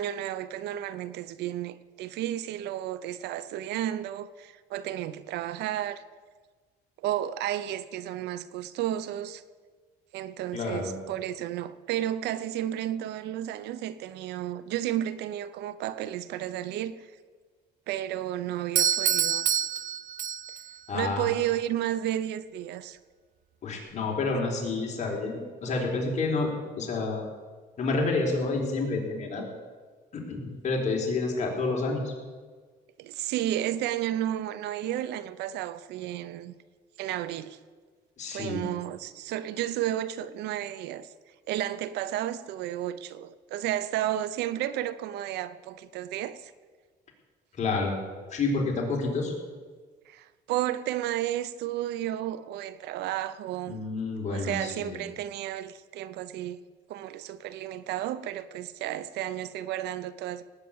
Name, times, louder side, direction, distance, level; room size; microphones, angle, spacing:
voice 1, 0.0-6.0 7.0-9.4 10.1-17.1 17.9-19.5 20.9-23.0 33.0-36.5 37.0-37.6 38.3-41.1 41.5-46.5 50.1-53.8 54.3-56.6 56.9-60.4, right 12 dB, 85° right, 0.7 m, -32 dB
voice 2, 10.5-10.9 20.9-21.3 23.6-27.2 27.8-29.5 30.1-32.1 38.2-38.6 47.6-48.0 48.3-49.3 53.7-55.0, left 3 dB, 45° left, 4.1 m, -29 dB
Doorbell, 18.8-20.8, right 9 dB, 50° right, 0.7 m, -26 dB
18.5 x 9.2 x 7.2 m
cardioid pair, 110°, 17 cm